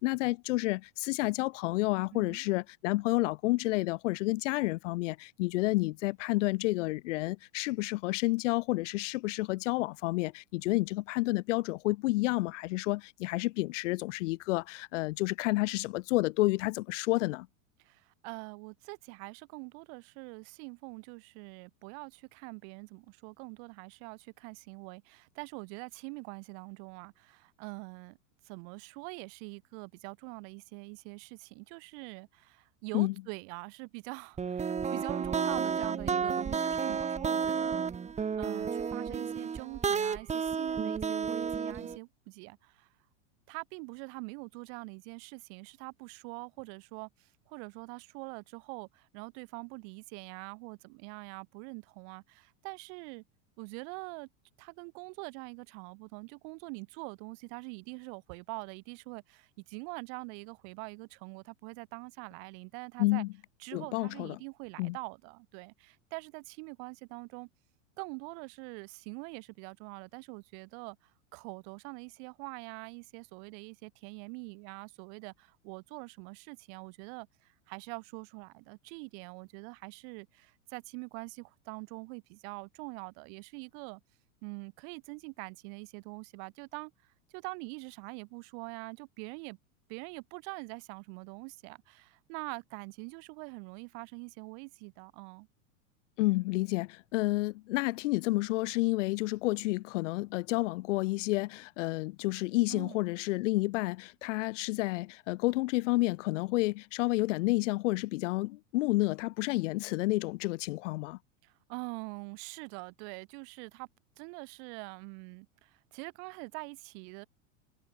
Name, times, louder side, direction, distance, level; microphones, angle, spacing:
voice 1, 0.0-17.5 32.9-33.1 63.0-63.3 63.7-64.4 64.8-65.0 96.2-111.2, left 20 dB, 65° left, 0.9 m, -30 dB
voice 2, 2.1-2.4 17.8-28.2 28.4-37.8 38.4-42.9 43.5-53.2 53.6-54.3 54.6-63.2 63.6-67.5 68.0-84.0 84.4-89.6 89.9-95.5 102.7-103.0 111.4-113.9 114.2-117.3, right 40 dB or more, 55° right, 3.2 m, -44 dB
sound 1, 34.4-42.0, right 6 dB, 15° right, 2.1 m, -32 dB
supercardioid pair, 125°, 40 cm